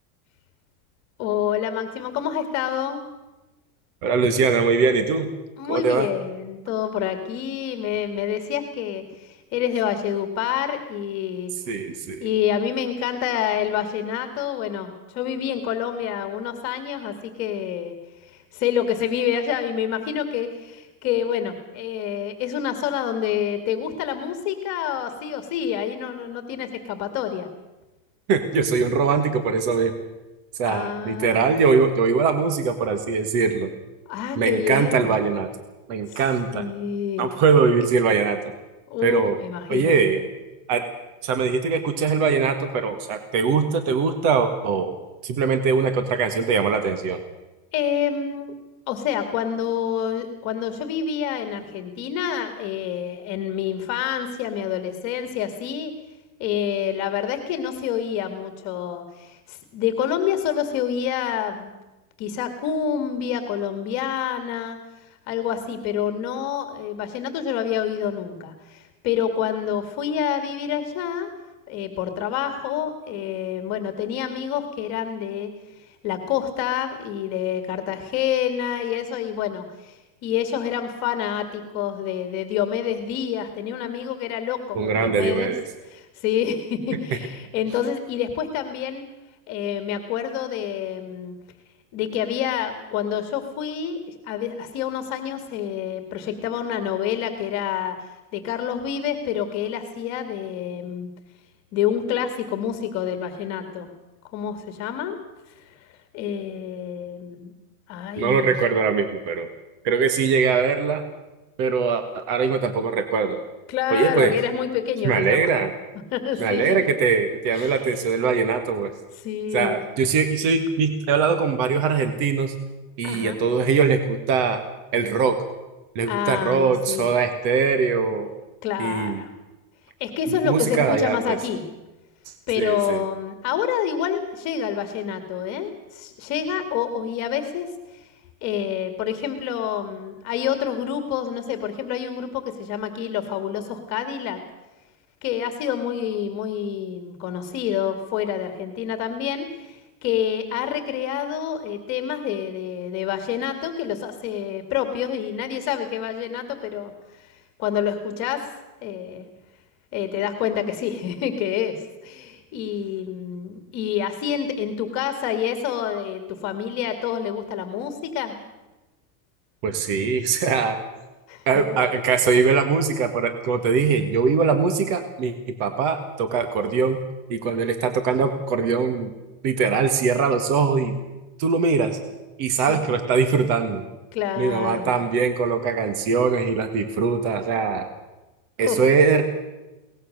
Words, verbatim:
Hola Máximo, ¿cómo has estado? Hola Luciana, muy bien. ¿Y tú? ¿Cómo Muy te va? bien, todo por aquí. Me, me decías que eres de Valledupar y, Sí, sí. y a mí me encanta el vallenato. Bueno, yo viví en Colombia unos años, así que sé lo que se vive allá y me imagino que, que bueno, eh, es una zona donde te gusta la música, o sí o sí, ahí no, no, no tienes escapatoria. Yo soy un romántico por eso mismo. O sea, literal, yo Ah, vivo, yo vivo la música, por así decirlo. ah, Me qué encanta el bien. vallenato. Me encanta. No Sí. puedo vivir sin el vallenato. Uh, me Pero, imagino. oye, a- o sea, me dijiste que escuchas el vallenato, pero, o sea, ¿te gusta, te gusta o, o simplemente una que otra canción te llama la atención? Em, o sea, cuando, cuando yo vivía en Argentina, eh, en mi infancia, mi adolescencia, sí, eh, la verdad es que no se oía mucho. S- De Colombia solo se oía quizá cumbia colombiana, algo así, pero no, eh, vallenato yo lo había oído nunca. Pero cuando fui a vivir allá, eh, por trabajo, eh, bueno, tenía amigos que eran de la costa y de Cartagena y eso, y bueno, y ellos eran fanáticos de, de Diomedes Díaz, tenía un amigo que era loco Un por grande Diomedes, Diomedes. sí, entonces, y después también eh, me acuerdo de, de que había, cuando yo fui, había- hacía unos años se proyectaba una novela que era de Carlos Vives, pero que él hacía de, de un clásico músico del vallenato. ¿Cómo se llama? Eh, No lo ay, recuerdo ahora mismo, pero creo que sí llegué a verla, pero a- ahora mismo tampoco recuerdo. Oye, claro, que pues eras muy pequeño me quizá. alegra, me alegra que Sí, te, te llame la atención el vallenato, pues. O sea, yo sí, sí sí he hablado con varios argentinos y a ajá. todos ellos les gusta el rock, les gusta Ay, rock, Soda sí, Stereo claro. y Es que eso es lo que se música de escucha allá, más pues. aquí. Sí, sí. Pero mm, ahora igual llega el vallenato, ¿eh? Llega o, o- y a veces, eh, por ejemplo, mm, hay otros grupos, no sé, por ejemplo, hay un grupo que se llama aquí Los Fabulosos Cadillac, que ha sido muy, muy conocido fuera de Argentina también, que ha recreado eh, temas de, de- de vallenato que los hace propios y nadie sabe qué es vallenato, pero cuando lo escuchás eh, eh, te das cuenta que sí, que es. Y, y así en, en tu casa y eso, de tu familia, ¿a todos les gusta la música? Pues sí, o sea, a- ¿acaso vive la música? Pero, como te dije, yo vivo la música, mi, mi papá toca acordeón y cuando él está tocando acordeón, literal, cierra los ojos y tú lo miras y sabes que lo está Sí, disfrutando. Mi mamá claro. también coloca canciones y las disfruta, o sea, eso Uf, es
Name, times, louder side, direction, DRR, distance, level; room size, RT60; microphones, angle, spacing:
voice 1, 1.2-3.0 5.6-11.5 12.2-18.0 18.2-27.5 30.6-31.4 34.1-35.1 36.1-36.2 36.5-37.3 38.9-39.9 47.7-48.5 48.9-55.9 56.4-61.7 62.2-64.8 65.3-71.3 71.7-75.5 75.8-85.5 85.9-89.0 89.5-91.3 91.9-94.0 94.3-101.1 101.7-103.9 104.3-105.2 105.6-105.7 106.1-107.5 107.9-108.6 113.7-115.5 116.1-116.8 117.5-117.8 119.1-119.8 123.0-123.4 126.1-127.1 128.6-129.3 130.0-131.6 132.5-138.1 138.4-144.4 145.2-158.4 158.8-159.3 159.9-161.8 162.0-168.4 171.3-171.4 182.5-182.8 184.1-184.9 188.6-188.8, left 9 dB, 40° left, 8 dB, 2.1 m, -27 dB
voice 2, 4.0-5.3 5.7-6.1 11.7-12.3 28.3-29.9 30.6-33.7 34.4-35.5 35.9-36.7 37.2-38.4 39.0-39.4 39.7-40.2 40.7-40.8 41.2-44.9 45.2-47.2 84.8-85.6 108.2-109.5 109.8-111.0 111.6-113.4 113.9-114.3 115.0-115.7 116.4-118.9 119.5-122.5 123.0-124.6 124.9-125.4 126.0-128.3 128.8-129.2 130.3-131.4 132.3-133.0 169.6-170.8 171.5-175.3 175.6-177.0 177.3-179.1 179.4-180.9 181.4-182.0 182.4-183.8 184.4-187.9 188.6-189.2, right 5 dB, 45° right, 9 dB, 1.8 m, -21 dB
22.0 x 19.0 x 6.6 m, 1.1 s
supercardioid pair, 170°, 41 cm